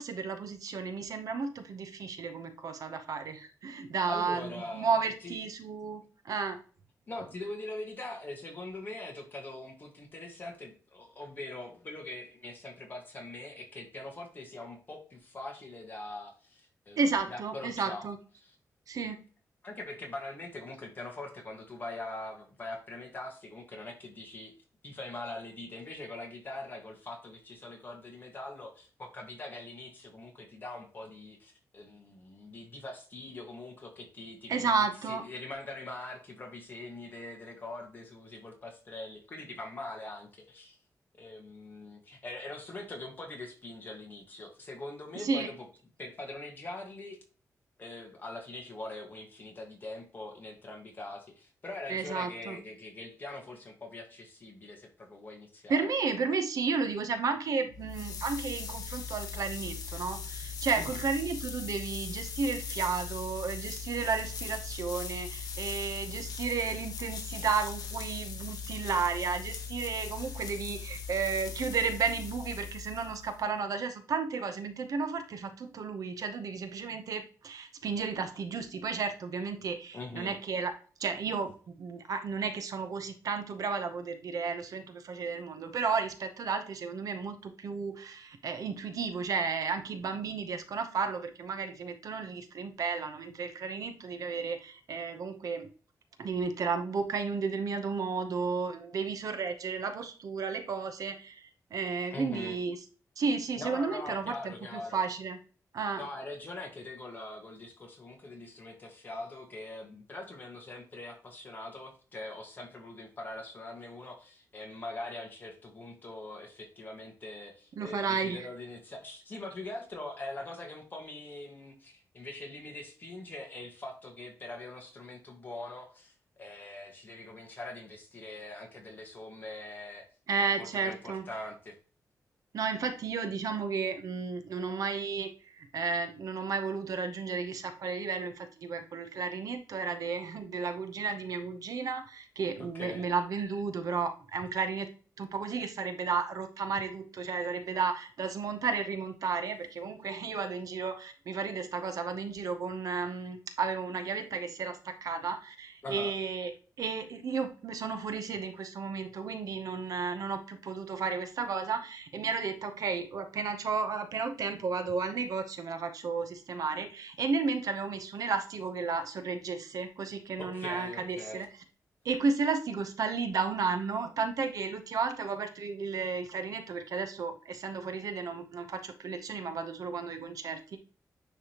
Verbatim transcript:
per la posizione mi sembra molto più difficile come cosa da fare, da Allora, muoverti ti... su... Ah, No, ti devo dire la verità, eh, secondo me hai toccato un punto interessante, o- ovvero quello che mi è sempre parso a me è che il pianoforte sia un po' più facile da, eh, da esatto, approcciare. esatto. Sì, Anche perché banalmente comunque il pianoforte quando tu vai a, vai a premere i tasti comunque non è che dici ti fai male alle dita, invece con la chitarra, col fatto che ci sono le corde di metallo, può capitare che all'inizio comunque ti dà un po' di, ehm, di- di fastidio comunque o che ti, ti- ti- si- esatto. rimangano i marchi, proprio i segni de- delle corde su, sui polpastrelli, quindi ti fa male anche. Ehm, è, è uno strumento che un po' ti respinge all'inizio. Secondo me, poi Sì, dopo per padroneggiarli, eh, alla fine ci vuole un'infinità di tempo in entrambi i casi. Però hai ragione che, esatto. che- che- che il piano forse è un po' più accessibile se proprio vuoi Per iniziare. me, per me sì, io lo dico sempre, ma anche, mh, anche in confronto al clarinetto, no? Cioè, col Mhm. clarinetto tu devi gestire il fiato, eh, gestire la respirazione, eh, gestire l'intensità con cui butti l'aria, gestire, comunque devi eh, chiudere bene i buchi perché sennò non scappa la nota, cioè sono tante cose, mentre il pianoforte fa tutto lui, cioè tu devi semplicemente spingere i tasti giusti, poi certo, ovviamente non è Mhm. che la- cioè io mh, ah, non è che sono così tanto brava da poter dire è lo strumento più facile del mondo, però rispetto ad altri secondo me è molto più eh, intuitivo, cioè anche i bambini riescono a farlo perché magari si mettono lì, strimpellano, mentre il clarinetto devi avere eh, comunque devi mettere la bocca in un determinato modo, devi sorreggere la postura, le cose, eh, Mhm. quindi sì, sì, No, secondo no, me il no, pianoforte è un chiaro, po' più chiaro. facile. No, Ah, hai ragione anche te col, col discorso comunque degli strumenti a fiato, che peraltro mi hanno sempre appassionato, cioè ho sempre voluto imparare a suonarne uno e magari a un certo punto effettivamente lo eh, farai. deciderò di iniziare. Sì, ma più che altro eh, la cosa che un po' mi invece lì mi respinge è il fatto che per avere uno strumento buono eh, ci devi cominciare ad investire anche delle somme eh, Eh, molto più certo. importanti. No, infatti io diciamo che mh, non ho mai, eh, non ho mai voluto raggiungere chissà quale livello, infatti tipo ecco il clarinetto era de- della cugina di mia cugina che Ok. me, me l'ha venduto, però è un clarinetto un po' così che sarebbe da rottamare tutto, cioè sarebbe da, da smontare e rimontare, perché comunque io vado in giro, mi fa ridere sta cosa, vado in giro con, ehm, avevo una chiavetta che si era staccata Ah, e, e io sono fuori sede in questo momento, quindi non, non ho più potuto fare questa cosa e mi ero detta, ok, appena, c'ho- appena ho tempo vado al negozio, me la faccio sistemare e nel mentre avevo messo un elastico che la sorreggesse, così che ok, non eh, ok. cadesse. E questo elastico sta lì da un anno, tant'è che l'ultima volta che ho aperto il, il- il clarinetto, perché adesso essendo fuori sede non, non faccio più lezioni, ma vado solo quando ho i concerti,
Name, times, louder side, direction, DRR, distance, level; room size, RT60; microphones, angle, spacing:
voice 1, 0.0-6.6 17.0-18.2 18.9-19.2 34.5-35.3 45.1-45.5 51.9-52.6 55.7-80.7 81.0-95.7 96.2-102.8 103.2-105.4 105.7-106.0 117.8-118.5 130.3-131.3 132.5-135.3 135.6-144.9 145.2-156.5 156.8-171.5 172.0-180.8, right 5 dB, 65° right, 7 dB, 0.9 m, -33 dB
voice 2, 4.0-5.4 7.1-18.0 18.4-18.5 19.6-24.5 24.8-40.8 41.2-45.7 46.0-47.2 47.8-55.9 60.7-61.0 79.9-80.4 102.1-102.6 103.6-105.1 105.9-130.1 130.4-131.8 142.6-143.1 155.8-156.1 170.4-171.4, left 2 dB, 30° left, 2 dB, 1.6 m, -43 dB
sound 1, 57.7-73.5, left 5 dB, 85° left, 1.0 m, -40 dB
9.7 x 3.4 x 3.0 m, 0.38 s
wide cardioid pair, 175°, 6 cm